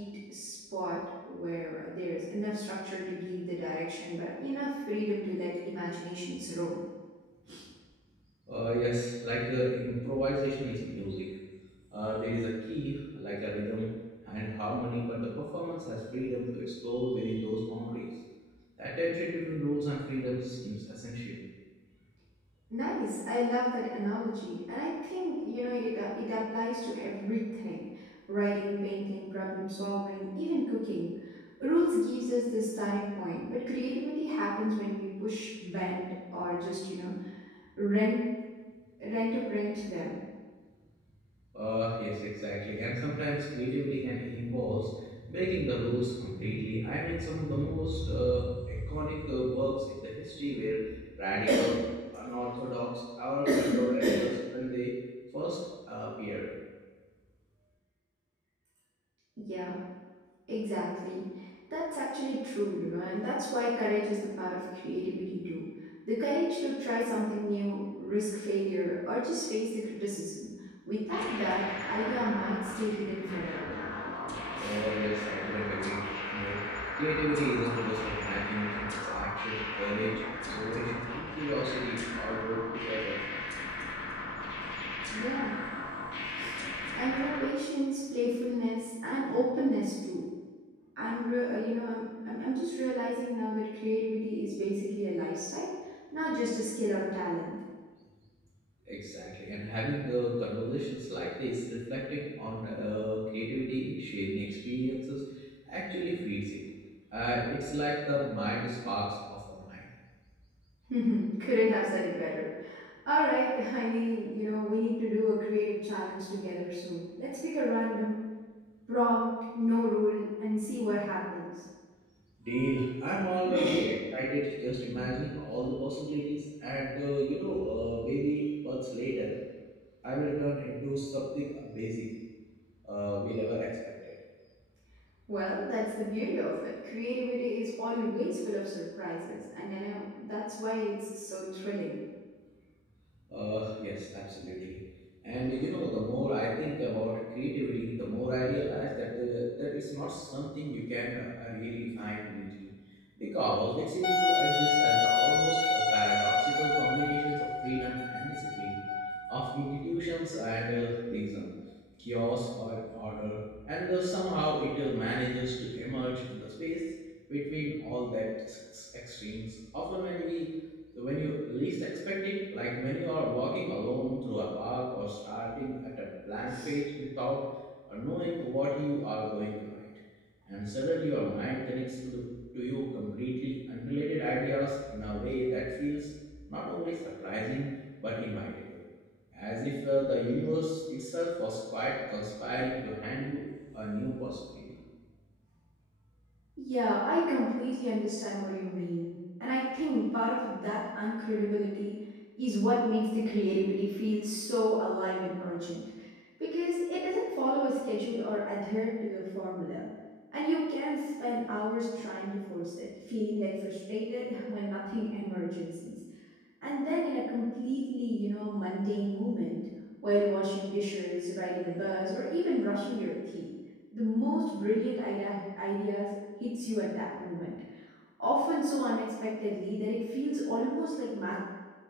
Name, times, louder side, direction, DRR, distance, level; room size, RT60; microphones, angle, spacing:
voice 1, 0.0-6.7 7.5-7.6 22.7-37.5 37.8-38.2 39.0-40.1 51.5-51.7 53.4-54.2 59.4-59.8 60.5-70.5 70.9-73.7 74.5-74.8 84.6-84.7 85.1-85.6 86.4-86.6 86.9-90.3 91.0-97.6 110.9-118.2 118.9-121.6 123.4-123.9 135.3-142.0 176.5-176.7 196.6-201.9 202.4-206.1 206.4-209.9 210.3-216.0 216.6-219.6 220.0-223.5 223.9-226.1 226.4-227.8 228.2-231.3, equal, 70° right, -9 dB, 0.8 m, -32 dB
voice 2, 8.5-11.3 11.9-13.9 14.2-18.2 18.8-21.4 41.5-51.7 52.1-54.9 55.3-55.6 55.9-56.5 74.6-83.2 98.9-106.6 107.1-109.9 122.4-129.3 130.0-132.0 132.9-134.1 143.3-144.8 145.2-152.7 153.2-158.8 159.3-161.6 162.0-163.4 163.7-166.8 167.3-170.5 170.9-177.4 177.9-179.9 180.5-182.2 182.5-186.1 186.5-187.7 188.0-188.8 189.3-193.5 193.7-194.8, equal, 40° right, -9 dB, 0.6 m, -34 dB
sound 1, 71.1-87.5, left 2 dB, 60° left, 0.7 m, -37 dB
Wind instrument woodwind instrument, 154.0-159.7, left 4 dB, 25° left, 0.3 m, -29 dB
3.7 x 3.3 x 2.5 m, 1.4 s
head